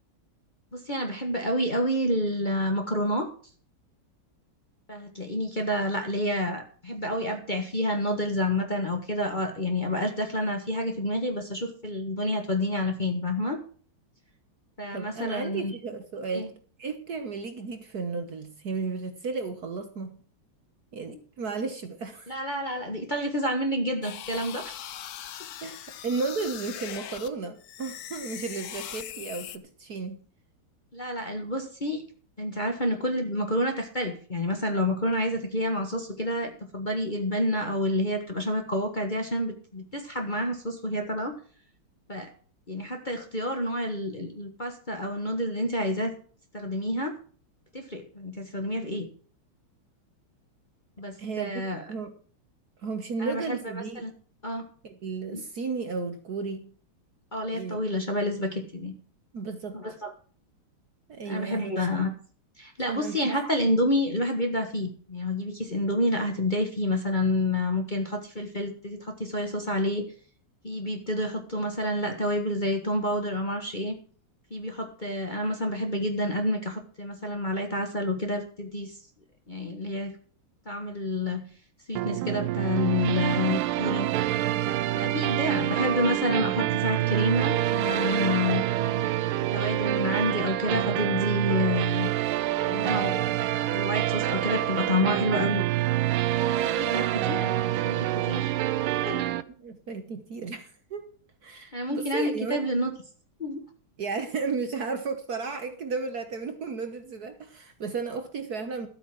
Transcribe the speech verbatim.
بصي انا بحب قوي قوي المكرونات، فهتلاقيني كده لا ليا بحب قوي ابدع فيها النودلز عامه او كده، آه، يعني ابقاش داخله انا في حاجه في دماغي بس اشوف الدنيا هتوديني على فين، فاهمه؟ طب انا فمثلا عندي سؤال، ايه؟ ايه بتعمليه جديد في النودلز؟ هي مش بتتسلق وخلصنا؟ يعني معلش بقى. لا لا لا لا، دي ايطاليا تزعل منك جدا في الكلام ده. النودلز مش المكرونة مش الاسباجيتي او الفوتوتشيني. لا لا بصي، انت عارفه ان كل مكرونه تختلف، يعني مثلا لو مكرونه عايزه تاكليها مع صوص وكده تفضلي البنه او اللي هي بتبقى شبه القواقع دي عشان بت- بتسحب معاها الصوص وهي طالعه. ف يعني حتى اختيار نوع ال- ال- الباستا او النودل اللي انت عايزاه تستخدميها بتفرق، انت هتستخدميها في ايه. بس هي بص، آه، هو هو مش انا بحب النودلز دي مثلا اه الصيني او الكوري؟ اه اللي هي إيه، الطويله شبه الاسباجيتي دي. بالظبط. بالظبط. انا ايوه هي بحبها. لا انا بصي، يعني حتى بحس. الاندومي الواحد بيبدع فيه، يعني هتجيبي كيس اندومي لا هتبدعي فيه، مثلا ممكن تحطي فلفل، تبتدي تحطي صويا صوص عليه. في بيبتدوا يحطوا مثلا لا توابل زي توم باودر او معرفش ايه. في بيحط، انا مثلا بحب جدا ادمج احط مثلا معلقه عسل وكده بتدي س- يعني اللي هي طعم السويتنس كده بتاع ال- الكوري. لا في ابداع، بحب مثلا احط ساعات كريمه توابل من عندي او كده فتدي آه، انها الوايت صوص او كده بتبقى طعمها حلو قوي. فاهماني؟ فاهمتيني؟ فايت كتير. انا ممكن بصي اعمل يعني كتاب ما للنودلز. يعني مش عارفه بصراحه ايه الكلام اللي هتعمله في النودلز ده. بس انا اختي فعلا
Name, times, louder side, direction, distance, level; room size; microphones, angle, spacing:
voice 1, 0.7-3.3 4.9-13.6 14.8-15.8 16.3-16.5 22.3-24.7 30.9-32.0 32.4-41.3 42.1-42.3 42.7-46.1 46.5-47.1 47.7-49.1 51.0-51.8 53.2-54.1 54.4-54.7 55.3-55.4 57.3-58.9 59.7-60.1 61.2-62.1 62.6-70.0 70.6-73.9 74.5-79.0 79.5-80.1 80.6-81.4 81.9-84.1 84.9-88.6 89.5-92.1 92.7-93.3 93.7-95.6 96.6-97.5 97.8-98.5 99.0-99.2 101.7-102.9 103.4-103.6, left 1 dB, 25° left, 1.3 m, -29 dB
voice 2, 14.9-16.5 16.8-20.2 20.9-22.3 25.6-30.2 51.2-52.1 52.8-54.1 54.8-56.7 57.5-57.8 59.3-59.8 61.1-61.8 62.9-63.3 99.6-101.1 101.4-102.6 104.0-108.9, right 4 dB, 55° right, 1.4 m, -34 dB
sound 1, 24.0-27.3 27.6-29.6, left 11 dB, 70° left, 0.9 m, -40 dB
sound 2, 82.0-99.4, right 14 dB, 80° right, 1.6 m, -27 dB
12.5 x 8.7 x 6.0 m
omnidirectional pair, 2.4 m